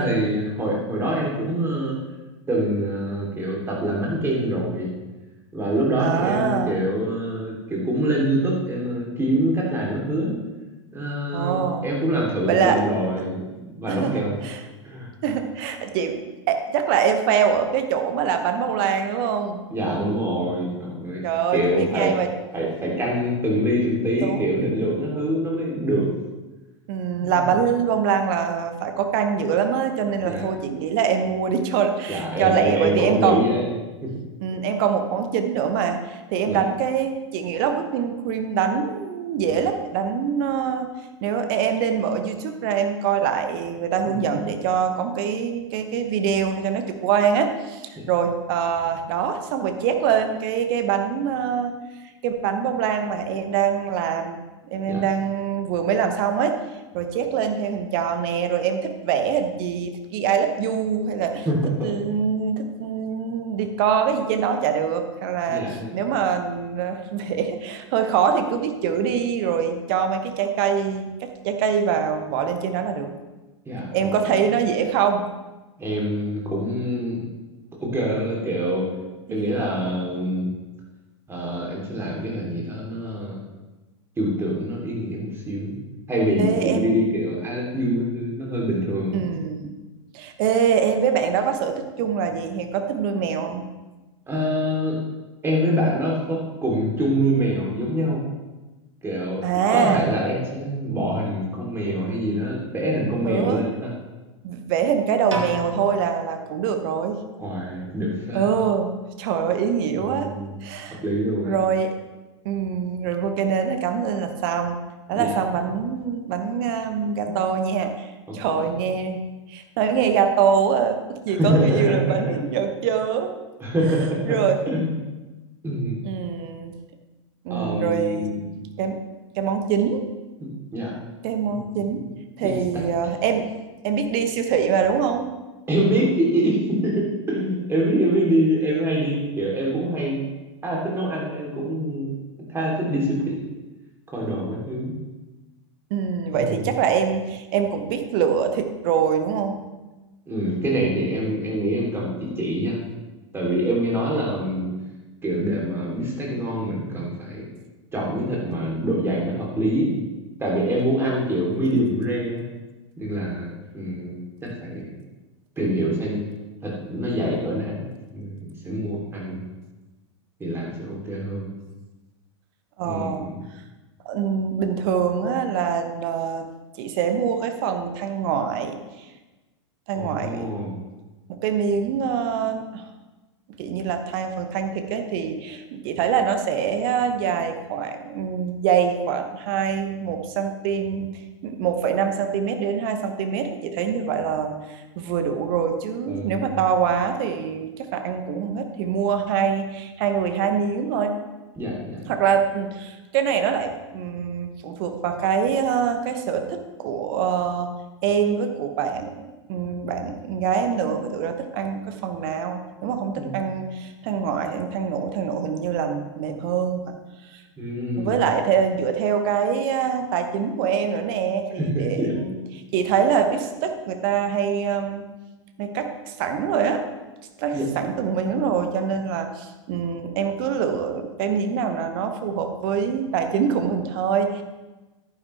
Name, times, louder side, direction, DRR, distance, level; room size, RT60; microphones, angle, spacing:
voice 1, 0.0-2.0 2.5-4.9 5.5-10.4 10.9-13.4 13.8-14.3 14.8-15.1 19.7-21.2 21.5-22.1 22.5-26.1 27.2-27.5 30.2-30.5 32.1-33.6 34.0-34.1 36.5-36.6 44.0-44.4 54.9-55.0 61.4-61.9 65.5-65.9 73.6-74.3 75.8-77.3 77.8-78.9 79.3-80.5 81.3-83.4 84.2-85.8 86.1-89.2 94.3-95.0 95.4-98.2 99.0-103.9 107.4-108.4 109.9-110.5 111.0-111.6 115.1-115.3 117.3-117.4 121.3-122.4 123.6-124.4 124.7-124.9 125.6-126.0 127.5-128.4 130.4-130.9 131.5-131.6 131.9-132.0 132.4-132.8 135.7-140.2 140.6-142.1 142.5-143.4 144.1-144.9 146.3-146.7 150.3-152.8 153.3-154.7 155.2-157.4 157.9-160.0 160.4-162.4 163.0-163.5 163.7-164.1 164.4-164.9 165.6-166.2 166.6-169.4 170.4-171.5 172.8-173.4 179.9-180.8 196.1-196.5 201.5-202.1 213.2-213.4 217.6-218.2 221.6-222.1 227.5-227.7, right 1 dB, 15° right, -3 dB, 3.1 m, -25 dB
voice 2, 6.0-6.7 11.3-11.8 12.5-12.8 13.9-14.6 15.2-19.6 21.2-22.3 24.2-24.5 26.9-33.4 34.4-40.9 41.2-51.7 52.2-56.6 56.9-61.5 61.8-65.6 65.9-73.1 73.9-75.2 79.3-79.4 86.4-87.0 89.1-89.7 90.1-93.7 99.4-100.1 103.2-103.7 104.4-107.2 108.3-110.3 110.6-111.0 111.4-111.9 112.4-114.8 115.1-119.2 119.5-123.3 123.9-124.0 124.2-124.6 126.0-126.8 127.4-128.3 128.8-129.0 129.4-130.1 131.2-132.0 132.4-133.5 133.8-135.3 145.9-149.6 172.8-173.3 174.0-176.5 176.8-178.8 179.9-180.5 181.3-182.8 183.6-191.1 191.4-201.2 202.1-207.7 208.0-217.0 217.3-217.4 218.0-225.1 225.6-226.8 227.4-234.4, right 7 dB, 50° right, 7 dB, 1.1 m, -24 dB
sound 1, 105.3-107.2, right 2 dB, 75° right, 1.3 m, -33 dB
11.0 x 9.7 x 3.3 m, 1.1 s
figure-of-eight pair, 90°, 16 cm